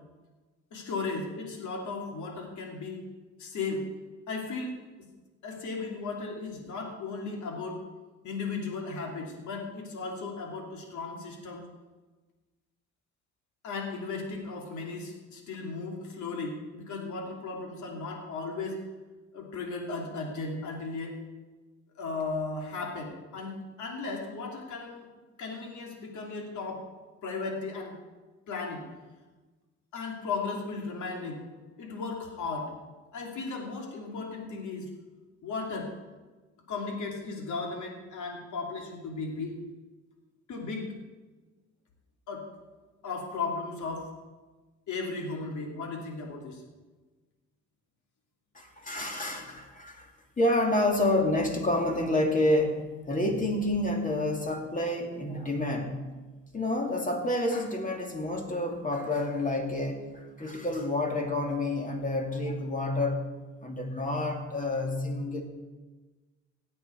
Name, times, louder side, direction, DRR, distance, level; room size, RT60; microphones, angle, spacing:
voice 1, 0.7-3.0 3.4-3.9 4.3-4.7 5.4-7.8 8.2-11.7 13.6-18.8 19.3-21.2 21.9-25.1 25.4-26.8 27.2-28.0 28.5-28.8 29.9-31.5 31.8-32.7 33.1-34.9 35.4-35.9 36.7-39.6 40.5-40.9 42.3-42.4 43.0-44.1 44.9-46.6, left 4 dB, 75° left, 1 dB, 2.9 m, -36 dB
voice 2, 48.5-50.1 50.4-56.0 56.5-63.2 63.6-65.4, left 1 dB, 25° left, 2 dB, 2.5 m, -29 dB
17.0 x 8.7 x 4.6 m, 1.3 s
cardioid pair, 90°, 30 cm